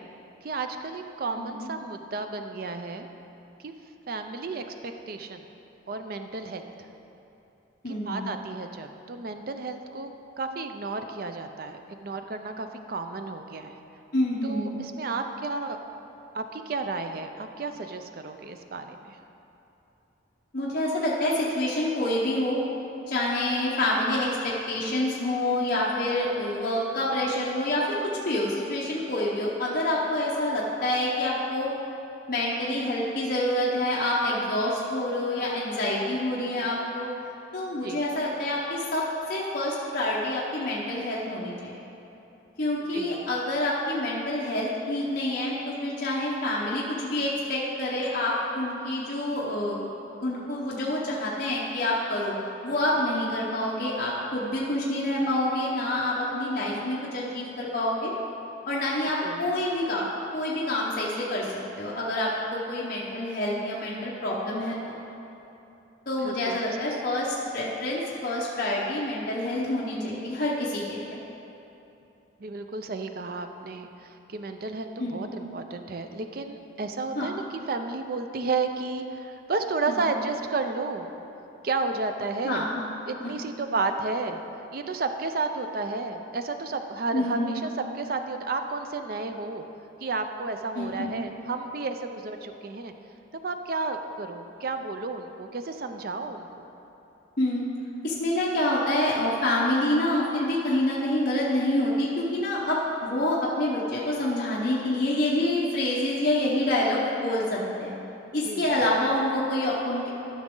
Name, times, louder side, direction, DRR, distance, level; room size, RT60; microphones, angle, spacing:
voice 1, 0.4-3.1 3.6-3.7 4.1-5.5 5.9-6.9 7.9-10.1 10.4-13.8 14.4-15.8 16.3-19.2 37.8-38.0 42.9-43.2 59.2-59.4 66.2-66.6 72.4-81.1 81.6-82.7 83.0-84.4 84.7-89.7 90.0-92.9 93.4-96.7 108.5-108.7, right 3 dB, 50° right, 7 dB, 0.4 m, -32 dB
voice 2, 1.4-1.7 7.8-8.2 14.1-14.8 20.5-22.6 23.1-27.8 28.1-31.7 32.3-37.1 37.5-39.0 39.3-41.8 42.6-49.8 50.2-52.3 52.6-58.1 58.7-60.1 60.3-61.5 61.8-65.0 66.1-71.2 75.0-75.3 77.2-77.4 79.9-80.1 82.4-82.8 83.2-83.4 87.1-87.6 90.7-91.1 97.4-97.7 98.0-107.9 108.3-110.1, left 1 dB, 45° left, -7 dB, 1.0 m, -27 dB
13.5 x 6.0 x 3.8 m, 2.9 s
head